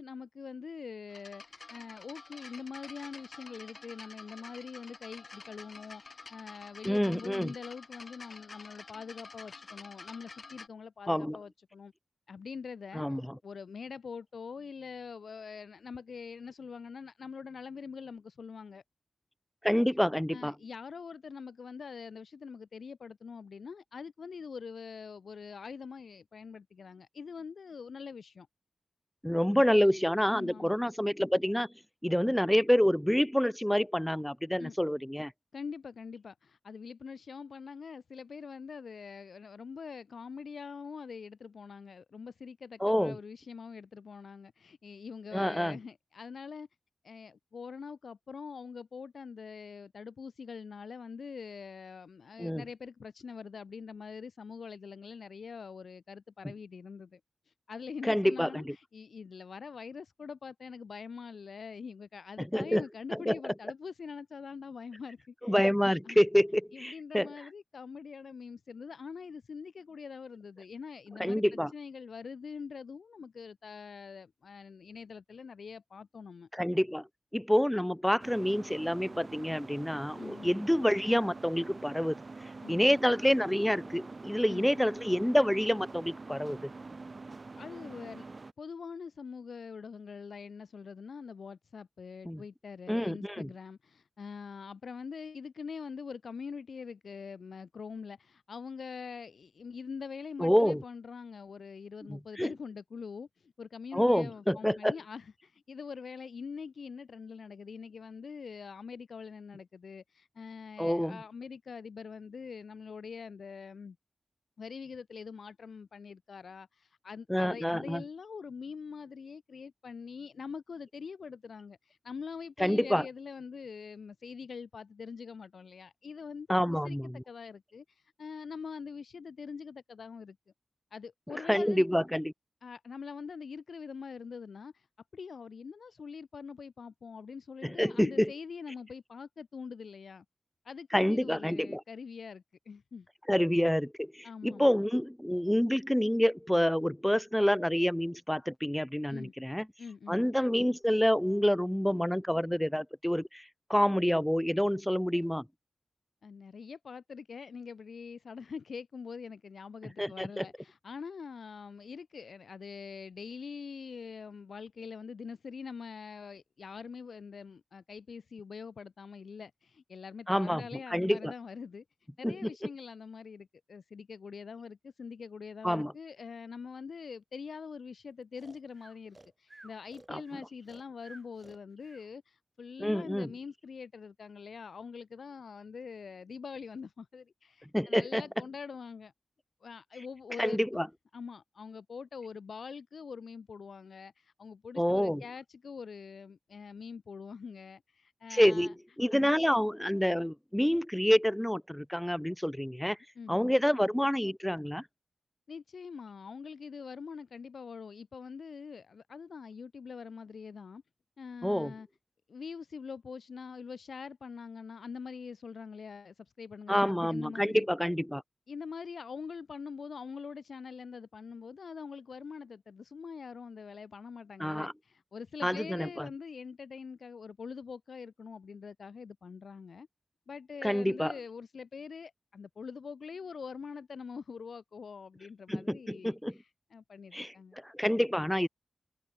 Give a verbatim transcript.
நமக்கு வந்து அ ஓகே இந்த மாதிரியான விஷயங்கள் இருக்கு. நம்ம இந்த மாதிரி வந்து கை இப்படி கழுவணும். அ வெளிய ம், போம்போது ம். இந்த அளவுக்கு வந்து நம் நம்மளோட பாதுகாப்பா வச்சுக்கணும். நம்மள சுத்தி இருக்கவங்கள ஆமா, பாதுகாப்பா வச்சுக்கணும். அப்படின்றத ஆமா. ஒரு மேடை போட்டோ, இல்ல வ ந- நமக்கு என்ன சொல்லுவாங்கன்னா, ந நம்மளோட நலம் விரும்பிகள் நமக்கு சொல்லுவாங்க. கண்டிப்பா, அ கண்டிப்பா. யாரோ ஒருத்தர் நமக்கு வந்து அத அந்த விஷயத்த நமக்கு தெரியப்படுத்தணும் அப்டின்னா, அதுக்கு வந்து இது ஒரு வ- ஒரு ஆயுதமா எ பயன்படுத்திக்கிறாங்க. இது வந்து ஒரு நல்ல விஷயம். ரொம்ப நல்ல விஷயம். ஆனா, அந்த ஆமாமா. கொரோனா சமயத்துல பார்த்தீங்கன்னா, இத வந்து நெறைய பேர் ஒரு விழிப்புணர்ச்சி மாரி பண்ணாங்க. அப்படிதானே ம். சொல்ல வர்றீங்க? கண்டிப்பா, கண்டிப்பா. அது விழிப்புணர்ச்சியாவும் பண்ணாங்க. சில பேர் வந்து அது ர ரொம்ப காமெடியாவும் அத எடுத்துட்டு போனாங்க. ரொம்ப சிரிக்கத்தக்க ஓ! வ ஒரு விஷயமாவும் எடுத்துட்டு போனாங்க. இ இவங்க அ, அ. அதனால அ கொரோனாவுக்கு அப்புறம் அவங்க போட்ட அந்த தடுப்பூசிகள்னால வந்து அ ம். நெறைய பேருக்கு பிரச்சனை வருது அப்டின்ற மாதிரி சமூக வலைதளங்கள்ல நெறைய ஒரு கருத்து பரவிட்டு இருந்தது. அதுல என்ன கண்டிப்பா, சொன்னாங்கன்னா, கண்டிப்பா. இ இதுல வர வைரஸ் கூட பார்த்தா எனக்கு பயமா இல்ல. இவங்க க அதுக்காக இவங்க கண்டுபிடிக்க போற தடுப்பூசி நெனச்சா தான்டா பயமா இருக்கு. பயமா இருக்கு. இப்படின்ற மாதிரி காமெடியான மீம்ஸ் இருந்தது. ஆனா இது சிந்திக்கக்கூடியதாவும் இருந்தது. ஏன்னா இந்த மாரி கண்டிப்பா, பிரச்சனைகள் வருதுன்றதும் நமக்கு த அ இணையதளத்துல நெறைய பார்த்தோம் நம்ம. கண்டிப்பா. இப்போ நம்ம பார்க்குற மீம்ஸ் எல்லாமே பார்த்தீங்க அப்படின்னா, ஒ ம்ஹ்ம். எது வழியா மத்தவங்களுக்கு பரவுது? இணையதளத்திலேயே நெறைய இருக்கு. இதுல ம். இணையதளத்துல எந்த வழியில மத்தவங்களுக்கு பரவுது? அது வ பொதுவான சமூக ஊடகங்கள் தான் என்ன சொல்றதுன்னா, அந்த WhatsApp, ம். Twitter, ம், ம். Instagram அ அப்புறம் வந்து இதுக்குன்னே வந்து ஒரு கம்யூனிட்டியே இருக்கு ம Chromeல. அவங்க இ இந்த வேலைய ஓ! மட்டுமே பண்றாங்க. ஒரு இருபது, முப்பது பேர் கொண்ட குழு. ஒரு ஓ! கம்யூனிட்டிய ஃபார்ம் பண்ணி அ இது ஒரு வேலை. இன்னைக்கு என்ன ட்ரெண்ட்ல நடக்குது? இன்னைக்கு வந்து அமெரிக்காவுல என்ன நடக்குது? அ ஓ! அமெரிக்க அதிபர் வந்து நம்மளுடைய அந்த வரி விகிதத்தில எதுவும் மாற்றம் பண்ணியிருக்காரா? அந் அ, அதை அ, அ. அதையெல்லாம் ஒரு மீம் மாதிரியே கிரியேட் பண்ணி, நமக்கும் அத தெரியப்படுத்துறாங்க. நம்மளாவே போய் வேற கண்டிப்பா. எதுல வந்து ம செய்திகள் பார்த்து தெரிஞ்சுக்க மாட்டோம் இல்லையா? இது வந்து ஆமாமாமா. சிரிக்கத்தக்கதா இருக்கு. அ நம்ம அந்த விஷயத்த தெரிஞ்சுக்கத்தக்கதாவும் இருக்கு. அது ஒருவேள அது கண்டிப்பா, கண்டிப்பா. அ நம்மள வந்து அந்த இருக்கிற விதமா இருந்ததுன்னா, "அப்படியா அவரு என்னதான் சொல்லியிருப்பாருன்னு போய் பார்ப்போம்." அப்படின்னு சொல்லிட்டு அந்த செய்திய நம்ம போய் பார்க்க தூண்டுது இல்லையா? அதுக்கு வந்து இது கண்டிப்பா, ஒரு கண்டிப்பா. கருவியா இருக்கு. கருவியா இருக்கு. இப்போ ஆமாமா. உங் உங்களுக்கு நீங்க இப்ப ஒரு பெர்சனலா நெறைய மீம்ஸ் பார்த்திருப்பீங்க அப்படின்னு நான் ம். நெனைக்கிறேன். ம், ம். அந்த மீம்ஸ்கள்ல உங்கள ரொம்ப மனம் கவர்ந்தது எதாவது பத்தி ஒரு காமெடியாவோ, ஏதோ ஒண்ணு சொல்ல முடியுமா? அ நெறைய பார்த்துருக்கேன். நீங்க இப்படி சடனா கேட்கும்போது எனக்கு ஞாபகத்துக்கு வரல. ஆனா ம், இருக்கு. அ அது டெய்லி வாழ்க்கையில வந்து தினசரி நம்ம யாருமே வ இந்த அ கைபேசி உபயோகப்படுத்தாம இல்ல. எல்லாருமே ஆமா, ஆமா. தொறந்தாலே அந்த மாரி கண்டிப்பா. தான் வருது. நெறைய விஷயங்கள் அந்த மாரி இருக்கு. அ சிரிக்கக்கூடியதாவும் இருக்கு, சிந்திக்கக்கூடியதாவும் ஆமா, இருக்கு. அ நம்ம வந்து தெரியாத ஒரு விஷயத்த தெரிஞ்சுக்கிற மாதிரியும் இருக்கு. இந்த ஐபிஎல் ஆமா. மேட்ச் இதெல்லாம் வரும்போது வந்து ஃபுல்லா ம், இந்த ம். மீம்ஸ் கிரியேட்டர் இருக்காங்க இல்லையா? அவங்களுக்கு தான் வந்து தீபாவளி வந்த மாதிரி நல்லா கொண்டாடுவாங்க. அ ஒவ் ஒரு கண்டிப்பா. ஆமா. அவங்க போட்ட ஒரு பாலுக்கு ஒரு மீம் போடுவாங்க. அவங்க ஓ! புடிச்ச ஒரு கேட்சுக்கு ஒரு அ மீம் போடுவாங்க. அ சரி. இதனால அவ் அந்த மீம் கிரியேட்டர்ன்னு ஒருத்தர் இருக்காங்க அப்படின்னு சொல்றீங்க. ம்ஹ்ம். அவங்க ஏதாவது வருமானம் ஈட்டுறாங்களா? நிச்சயமா. அவங்களுக்கு இது வருமானம் கண்டிப்பா வரும். இப்ப வந்து அது அதுதான் YouTubeல வர மாதிரியே தான். அ ஓ! வியூஸ் இவ்ளோ போச்சுன்னா, இவ்ளோ ஷேர் பண்ணாங்கன்னா, அந்த மாரி சொல்றாங்க இல்லையா? சப்ஸ்கிரைப் பண்ணுங்க, ஷேர் ஆமா, பண்ணுங்க ஆமா. இந்த மாதிரி. கண்டிப்பா, கண்டிப்பா. இந்த மாதிரி அவங்கள் பண்ணும்போது, அவங்களோட சேனல்லேருந்து அது பண்ணும்போது, அது அவங்களுக்கு வருமானத்த தருது. சும்மா யாரும் அந்த வேலைய பண்ண ஆ மாட்டாங்கல்ல. ஒரு சில பேரு அதுதானேப்பா. வந்து என்டர்டெயின்க்காக ஒரு பொழுதுபோக்கா இருக்கணும் அப்படின்றதுக்காக இது பண்றாங்க. பட் வந்து கண்டிப்பா. ஒரு சில பேரு அந்த பொழுதுபோக்குலயும் ஒரு வருமானத்த நம்ம உருவாக்குவோம் அப்படின்ற மாதிரி அ பண்ணிட்டுருக்காங்க. கண்டிப்பா. ஆனா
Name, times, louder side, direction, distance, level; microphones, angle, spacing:
voice 1, 0.0-11.9 12.3-13.2 13.4-18.8 20.3-28.5 30.3-30.8 34.6-34.8 35.5-46.7 47.0-57.2 57.5-65.7 66.0-66.2 66.7-71.4 71.7-76.5 80.2-80.5 82.6-83.0 84.5-84.7 87.5-88.2 88.6-114.0 114.6-127.0 127.3-130.4 130.9-131.8 132.6-134.9 135.1-140.2 140.6-143.1 144.2-144.7 149.1-149.3 149.8-150.2 156.2-171.8 172.2-189.1 189.6-190.7 191.1-198.7 203.1-203.5 205.5-210.8 211.2-211.9 212.3-217.7 218.5-229.9 230.3-237.6, left 5 dB, 85° left, 3.0 m, -44 dB
sound 1, 1.1-10.7, left 4 dB, 65° left, 7.9 m, -49 dB
voice 2, 6.8-7.5 11.1-11.4 12.9-13.4 19.6-20.5 29.2-31.7 32.0-35.3 42.8-43.2 45.3-45.8 52.4-52.6 58.0-58.7 62.5-62.8 63.1-63.5 65.4-67.3 71.2-71.7 76.5-77.0 77.3-82.2 82.7-86.6 92.3-92.4 92.9-93.5 100.4-100.8 102.1-102.5 103.9-104.9 110.8-111.2 117.3-118.0 122.6-123.1 126.5-127.2 131.5-132.3 137.6-138.3 140.9-141.8 143.3-149.7 150.1-153.4 153.7-155.4 160.0-160.4 170.3-170.6 170.9-171.3 172.2-172.3 175.6-175.9 180.1-180.2 182.8-183.3 187.7-188.2 190.4-190.9 194.8-195.2 198.3-203.0 203.3-204.8 211.4-211.7 216.7-218.2 224.4-224.7 225.4-226.1 230.6-231.1 235.5-236.4 237.1-237.3 237.6-238.5, equal, 5° left, 0.7 m, -28 dB
sound 2, 78.2-88.5, right 3 dB, 55° right, 6.3 m, -46 dB
Breathing, 178.4-182.1, right 2 dB, 30° right, 7.3 m, -55 dB
cardioid pair, 45°, 0 cm